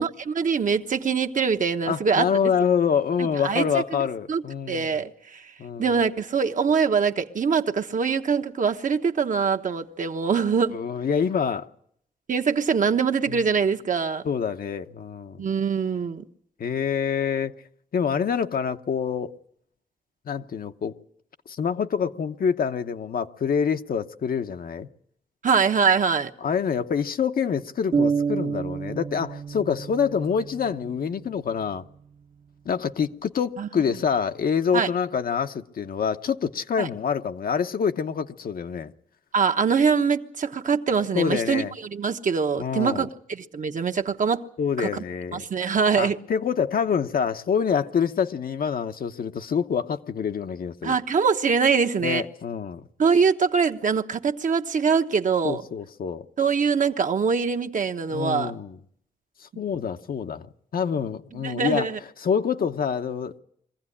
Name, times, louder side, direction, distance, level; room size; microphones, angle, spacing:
voice 1, 0.0-2.3 3.2-3.8 4.3-5.5 5.8-10.8 12.3-14.2 15.4-16.2 25.4-26.3 33.6-33.7 34.7-34.9 36.8-36.9 39.3-44.4 44.8-45.0 45.3-46.2 50.8-52.2 53.0-55.6 56.4-58.5 61.4-62.0, right 6 dB, 55° right, 1.2 m, -23 dB
voice 2, 1.8-4.9 5.6-5.9 10.7-11.7 13.3-13.4 14.2-15.5 16.6-17.5 17.9-19.3 20.3-20.9 21.5-24.9 26.4-31.8 32.6-38.9 41.1-41.7 42.6-43.1 44.6-45.4 46.0-51.0 52.0-52.8 55.4-56.2 58.1-58.8 59.4-60.5 60.7-61.9 62.2-63.4, left 7 dB, 70° left, 1.0 m, -26 dB
sound 1, 27.9-31.7, right 6 dB, 40° right, 0.9 m, -29 dB
23.0 x 15.5 x 9.9 m
wide cardioid pair, 100°, 16 cm